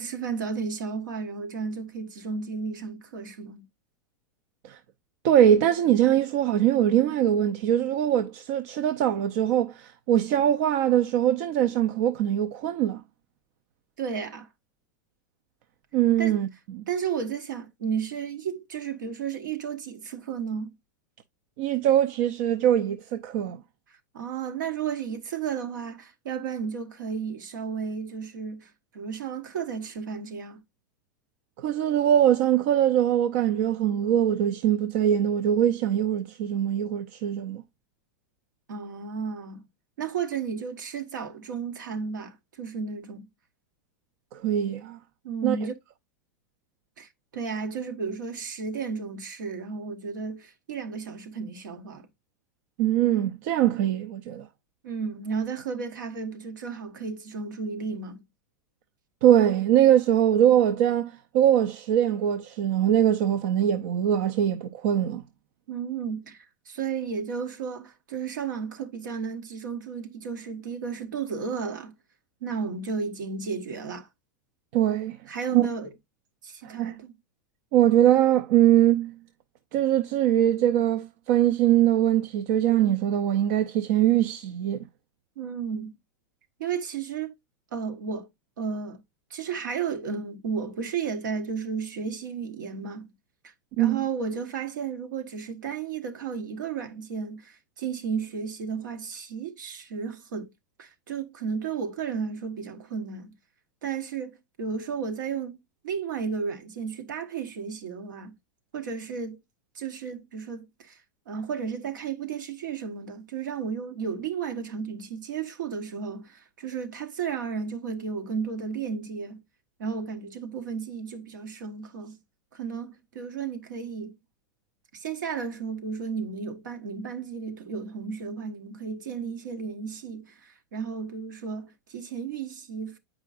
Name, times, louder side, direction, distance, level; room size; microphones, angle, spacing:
voice 1, 0.0-3.6 14.0-14.5 16.2-16.4 16.9-20.7 24.1-30.6 38.7-39.7 40.0-43.3 45.2-45.7 47.0-52.1 54.8-58.2 65.7-71.9 72.4-74.1 75.3-75.9 76.4-77.2 85.4-85.9 86.6-87.3 87.7-88.3 88.6-89.0 89.3-93.1 93.8-100.5 100.8-103.3 103.8-105.6 105.8-108.3 108.7-109.4 109.7-111.0 111.3-119.4 119.8-122.2 122.5-124.1 124.9-133.0, right 6 dB, 80° right, 1.3 m, -33 dB
voice 2, 5.2-13.0 15.9-16.5 16.7-16.8 21.6-23.6 31.6-37.6 44.3-45.0 45.4-45.6 52.8-54.5 59.2-65.2 74.7-75.2 75.5-75.7 76.6-76.9 77.7-79.1 79.7-84.9 93.8-94.0, right 11 dB, 55° right, 0.5 m, -22 dB
8.2 x 4.9 x 2.4 m
hypercardioid pair, 115°, 10 cm